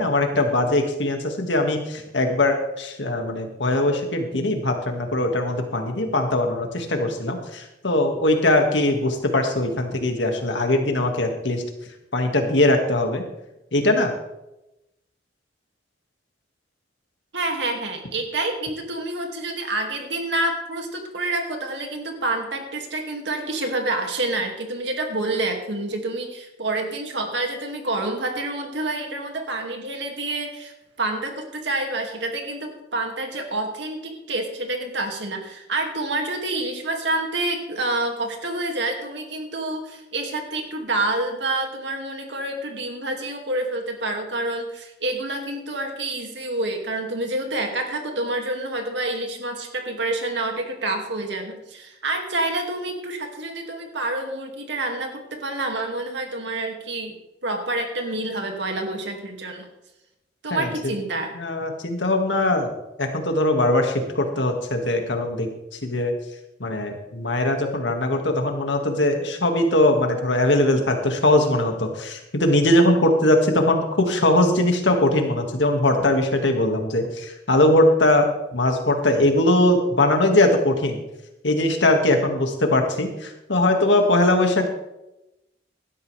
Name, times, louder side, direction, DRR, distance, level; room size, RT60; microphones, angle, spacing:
voice 1, 0.0-11.6 12.1-13.2 13.7-14.1 60.5-60.7 61.4-62.7 63.0-65.5 65.8-66.1 66.6-78.3 78.5-81.0 81.4-84.7, left 1 dB, 80° left, 4 dB, 2.1 m, -21 dB
voice 2, 17.3-57.1 57.4-59.7 60.4-61.3, right 2 dB, 70° right, 3 dB, 2.5 m, -28 dB
16.5 x 12.5 x 3.5 m, 0.92 s
head